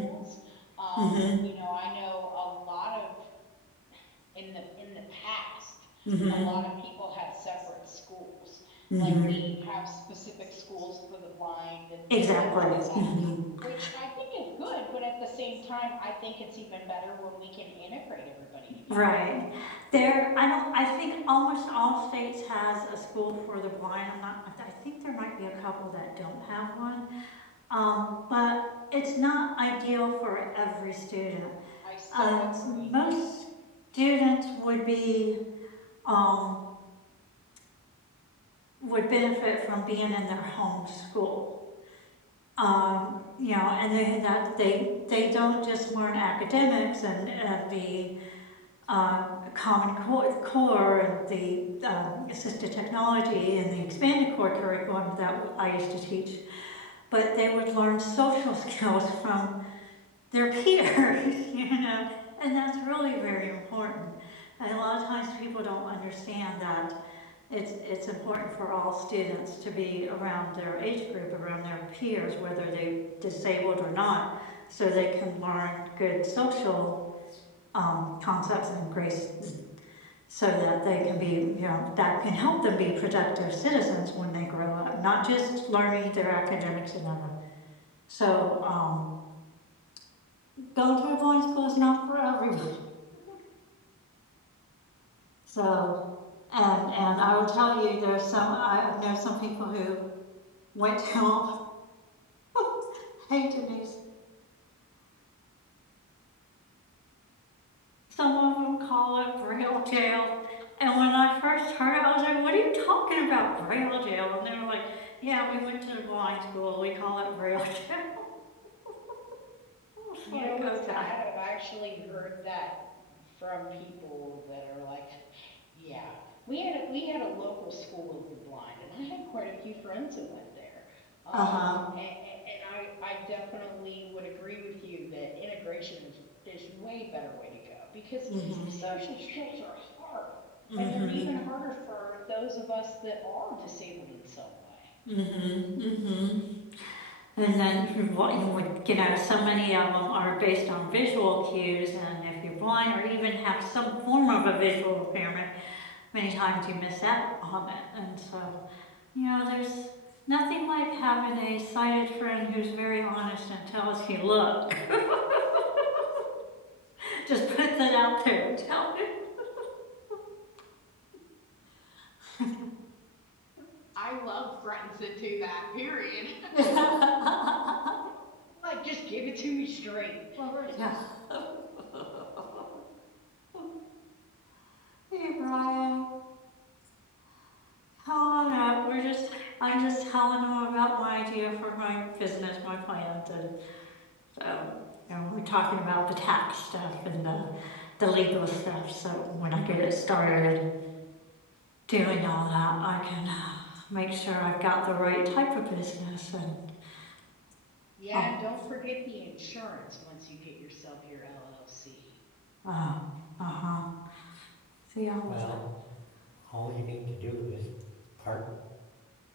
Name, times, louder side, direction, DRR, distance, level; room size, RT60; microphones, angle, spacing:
voice 1, 0.0-1.2 1.6-3.3 3.9-13.1 13.6-19.0 31.8-33.0 120.3-122.7 123.0-123.1 123.4-126.2 126.5-136.2 136.4-140.4 140.8-144.9 173.9-176.5 178.5-180.7 208.0-212.1, left 1 dB, 25° left, -4 dB, 1.9 m, -39 dB
voice 2, 1.0-1.4 6.1-6.5 8.9-9.4 12.1-13.4 13.8-13.9 18.9-28.6 28.9-31.8 32.1-33.4 33.9-35.4 36.0-36.6 38.8-41.5 42.6-48.5 48.9-59.9 60.3-62.1 62.4-72.9 73.2-77.0 77.7-79.6 80.0-87.3 88.1-89.1 90.6-92.8 93.3-93.4 95.5-96.0 96.5-100.0 100.7-101.5 102.5-103.0 103.3-103.9 108.2-118.2 119.1-119.2 120.0-121.1 131.3-131.8 138.3-138.8 139.3-139.4 140.7-141.3 145.1-146.4 146.7-158.9 159.1-159.9 160.3-166.2 167.0-169.1 169.4-169.7 172.0-172.5 176.5-178.0 180.4-182.6 183.5-183.7 185.1-186.1 188.0-193.9 194.4-194.8 195.1-200.6 201.9-206.6 206.8-207.1 208.1-208.3 212.6-213.0 213.4-214.5 214.9-215.4, left 2 dB, 85° left, 0 dB, 1.6 m, -28 dB
voice 3, 215.2-215.6 216.4-217.7 218.2-218.4, equal, 40° left, -4 dB, 2.6 m, -36 dB
10.5 x 9.9 x 3.3 m, 1.2 s
head